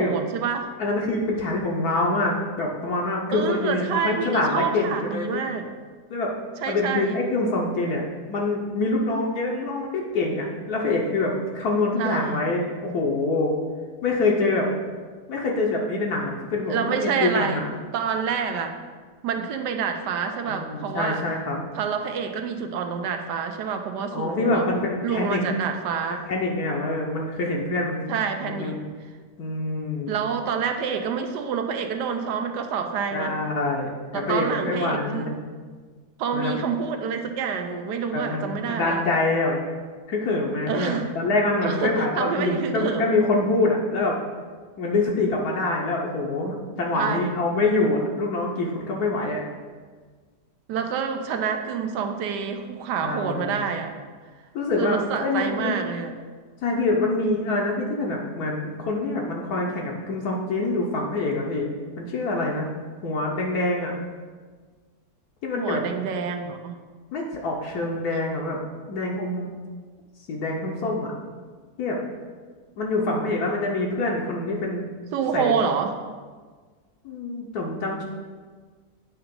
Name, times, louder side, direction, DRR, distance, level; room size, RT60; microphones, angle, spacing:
voice 1, 0.0-0.7 3.3-5.6 6.6-7.2 12.0-12.4 16.7-17.7 17.9-18.8 19.2-21.2 21.7-24.7 25.0-26.2 28.1-28.8 30.1-33.4 34.1-35.3 36.2-39.0 40.7-41.1 41.6-43.1 47.0-47.3 50.7-53.9 54.8-56.1 65.6-66.8 75.1-76.0, right 6 dB, 90° right, 6 dB, 1.2 m, -27 dB
voice 2, 0.8-5.6 6.1-6.3 6.7-13.5 14.0-14.7 15.3-17.6 20.5-21.6 24.1-25.4 26.3-28.0 28.4-28.8 29.4-30.1 33.1-35.3 36.3-36.5 38.1-39.6 40.1-44.2 44.8-49.4 53.0-53.6 54.5-55.8 56.6-61.7 62.0-62.7 63.0-63.9 65.4-65.8 67.1-68.6 68.9-69.5 70.3-71.1 71.8-72.0 72.8-74.8 75.3-75.6 77.0-78.0, left 2 dB, 70° left, -1 dB, 1.2 m, -25 dB
8.7 x 2.9 x 5.2 m, 1.5 s
omnidirectional pair, 1.8 m